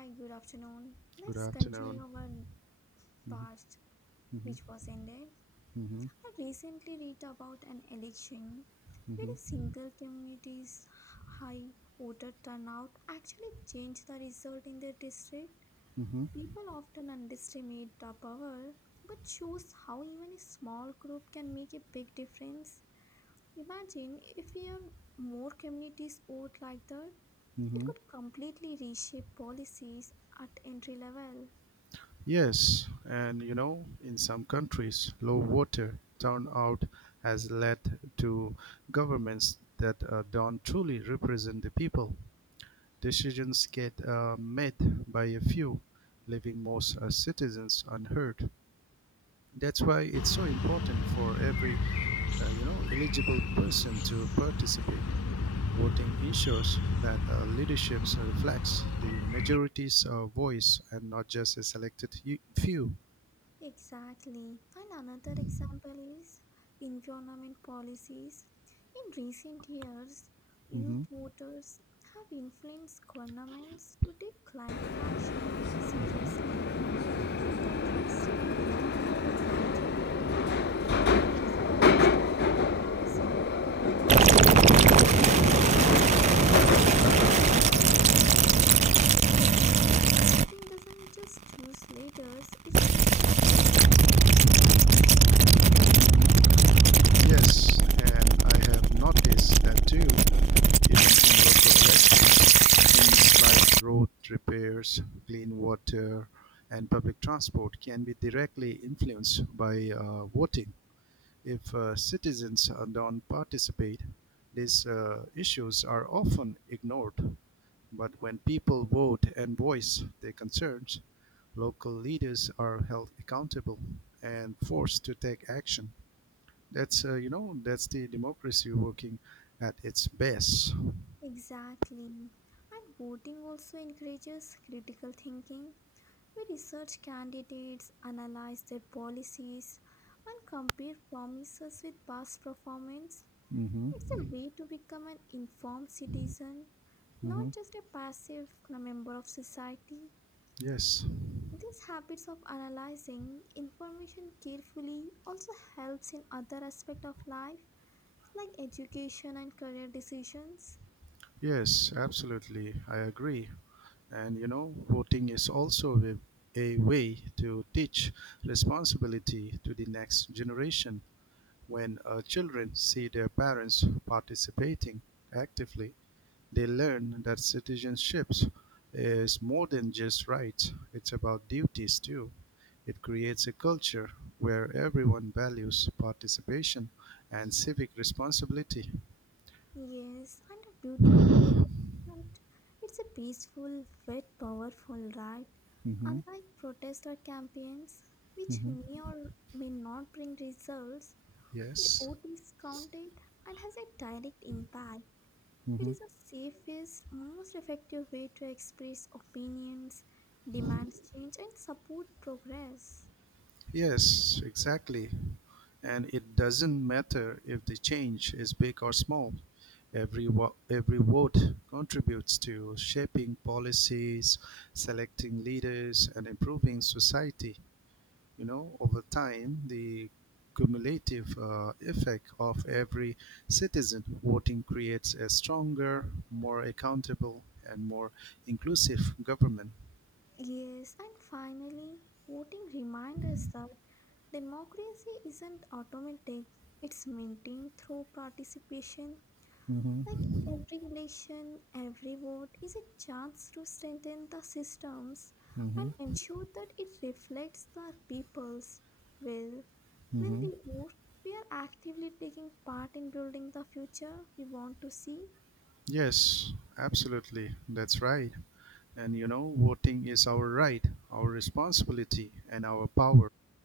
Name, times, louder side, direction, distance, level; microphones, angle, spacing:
voice 1, 0.0-2.5 3.3-3.6 4.4-5.3 6.2-8.6 9.2-15.6 16.3-18.8 19.0-23.2 23.6-27.2 27.7-31.5 63.6-68.4 68.7-70.2 70.7-71.8 72.0-76.8 77.4-80.4 81.2-84.5 89.3-95.5 131.2-132.3 132.7-143.2 143.9-146.7 147.2-150.1 151.5-157.7 158.3-160.8 189.7-191.5 192.1-195.5 196.0-198.0 198.4-201.1 201.4-205.1 205.8-213.0 240.3-244.0 244.3-246.5 246.8-249.2 249.5-249.7 250.1-250.2 250.5-258.8 259.2-259.7 260.2-261.0 261.2-265.4, left 1 dB, 15° left, 1.6 m, -46 dB
voice 2, 1.3-2.0 2.3-2.4 3.3-3.5 4.3-4.6 4.9-5.0 5.7-6.1 9.1-9.7 16.0-16.3 27.6-27.9 31.9-42.2 42.6-42.7 43.0-45.8 46.3-48.5 49.5-52.1 52.4-55.0 55.7-63.0 65.3-65.8 70.7-71.1 75.9-76.3 77.1-77.4 84.9-85.8 88.6-88.9 92.7-92.8 93.1-93.2 95.2-95.6 96.0-96.3 97.2-100.3 100.9-102.5 102.9-110.7 111.4-114.1 114.5-117.4 117.9-121.0 121.6-125.9 126.7-131.1 143.5-144.3 146.1-146.3 147.2-147.5 150.6-151.6 161.4-166.2 166.5-171.0 171.7-175.0 175.3-175.9 176.5-178.5 178.9-182.3 183.0-189.0 191.0-192.1 195.8-196.2 198.5-198.8 199.0-199.1 201.5-202.1 202.7-202.8 204.5-204.6 205.7-205.9 210.5-210.9 213.7-227.5 228.4-230.1 230.6-239.7 243.2-243.5 249.7-250.6 255.6-256.2 260.1-260.5 265.9-273.3, right 4 dB, 60° right, 1.2 m, -32 dB
sound 1, 50.1-59.6, left 3 dB, 80° left, 0.9 m, -32 dB
Subway metro underground, 74.7-89.0, left 5 dB, 50° left, 0.8 m, -28 dB
sound 2, 84.1-90.7 91.7-91.8 92.5-103.8, right 6 dB, 30° right, 0.3 m, -19 dB
head